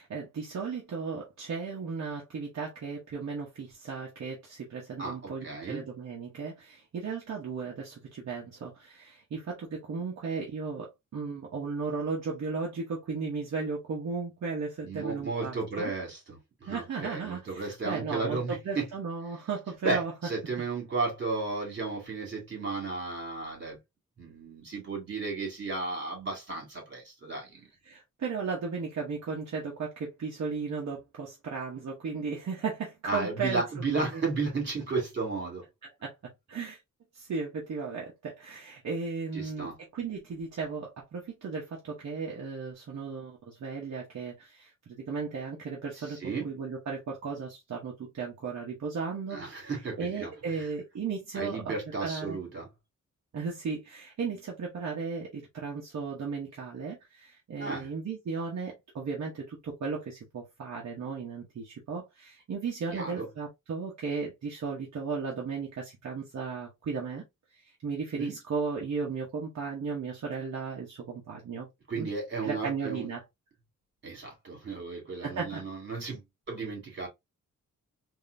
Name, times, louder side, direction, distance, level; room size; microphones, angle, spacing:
voice 1, 0.0-15.9 16.7-20.1 27.8-33.6 33.9-34.2 35.8-36.1 36.5-36.8 37.1-49.7 50.0-51.7 52.0-52.4 53.3-67.2 67.5-71.7 72.0-72.1 72.4-73.2 75.2-75.6, right 5 dB, 60° right, 1.0 m, -35 dB
voice 2, 5.4-5.8 14.8-18.8 19.8-23.8 24.2-27.7 33.1-35.6 39.3-39.7 46.1-46.5 49.3-50.3 50.6-50.7 51.3-52.7 57.6-57.9 62.9-63.3 68.2-68.3 71.9-73.1 74.0-77.1, right 3 dB, 35° right, 2.3 m, -34 dB
3.7 x 2.8 x 2.6 m
wide cardioid pair, 175°, 31 cm